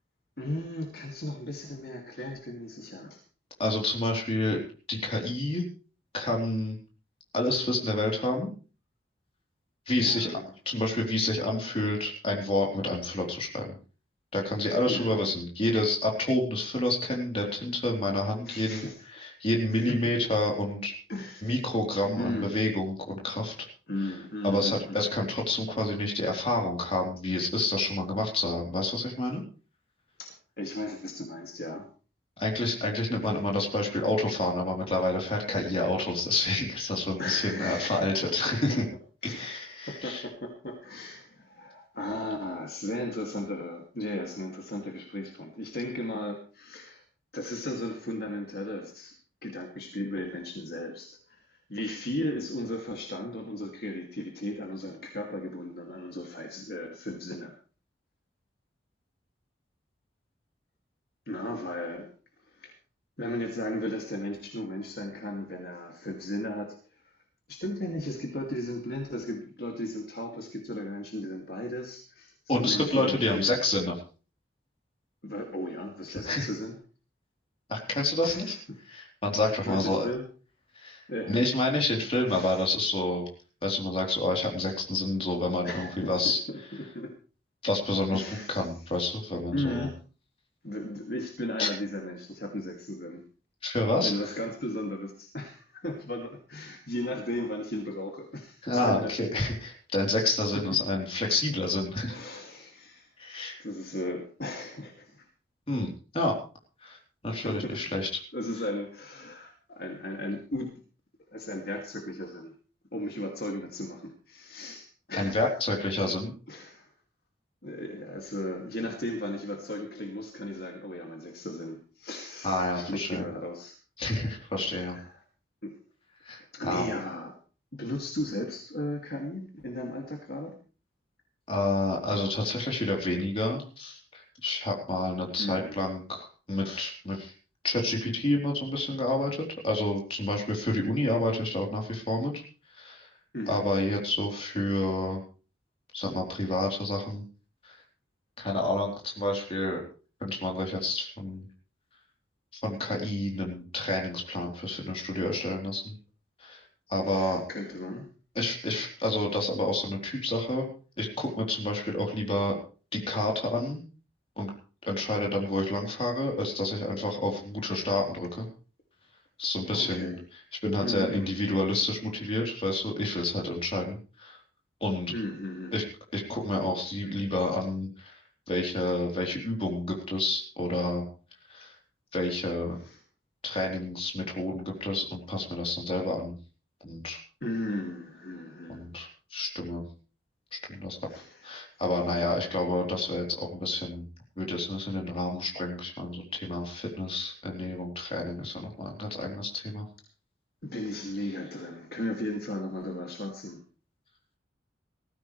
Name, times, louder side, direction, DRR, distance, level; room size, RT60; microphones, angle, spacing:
voice 1, 0.4-3.2 10.0-10.4 14.9-15.2 18.5-19.0 19.9-20.0 21.1-21.6 22.2-22.6 23.9-25.0 30.2-31.8 33.2-33.4 37.2-38.8 39.2-39.4 39.9-47.0 47.3-49.2 49.4-57.5 61.3-62.1 62.5-62.7 63.2-66.8 67.5-73.6 75.2-76.8 78.2-78.8 79.4-80.2 81.1-81.4 82.2-82.6 85.6-87.1 88.1-88.6 89.5-89.9 90.6-93.2 94.0-99.4 102.1-103.1 103.6-105.2 107.3-108.0 108.3-110.7 111.3-112.5 112.9-115.4 116.5-116.9 117.6-123.7 124.7-125.1 125.6-125.8 126.5-127.3 127.7-130.5 135.4-135.8 143.3-143.7 157.0-158.0 169.7-170.2 170.8-171.3 175.1-175.7 182.8-183.0 187.4-188.8 191.1-191.5 200.6-203.6, left 1 dB, 55° left, 2 dB, 2.5 m, -36 dB
voice 2, 3.6-4.6 4.9-5.6 6.1-6.8 7.3-8.5 9.9-10.4 10.7-13.8 14.3-20.9 21.4-23.5 24.4-29.4 32.4-38.8 39.2-40.2 72.5-73.9 76.2-76.5 77.7-78.6 78.9-80.1 80.8-83.3 83.6-86.4 87.6-88.2 88.5-89.9 91.6-91.7 93.6-94.3 98.6-102.2 103.2-103.6 105.7-106.3 106.8-107.0 107.2-108.1 115.2-116.3 122.4-123.3 124.0-125.0 126.2-126.8 131.5-137.3 137.6-142.4 142.8-143.1 143.5-145.2 145.9-147.2 147.6-147.8 148.4-149.8 150.2-151.5 152.5-156.0 156.4-156.6 156.9-157.4 158.4-160.7 161.0-162.6 162.9-163.8 164.4-164.5 164.9-168.5 169.4-170.1 170.6-174.4 174.8-175.1 175.7-175.8 176.1-178.2 178.5-181.1 181.5-181.7 182.1-182.8 183.4-186.3 186.8-187.2 188.7-189.8 190.7-191.0 191.4-194.0 194.4-199.8, left 2 dB, 30° left, 1 dB, 3.8 m, -29 dB
19.0 x 15.0 x 3.3 m, 0.36 s
head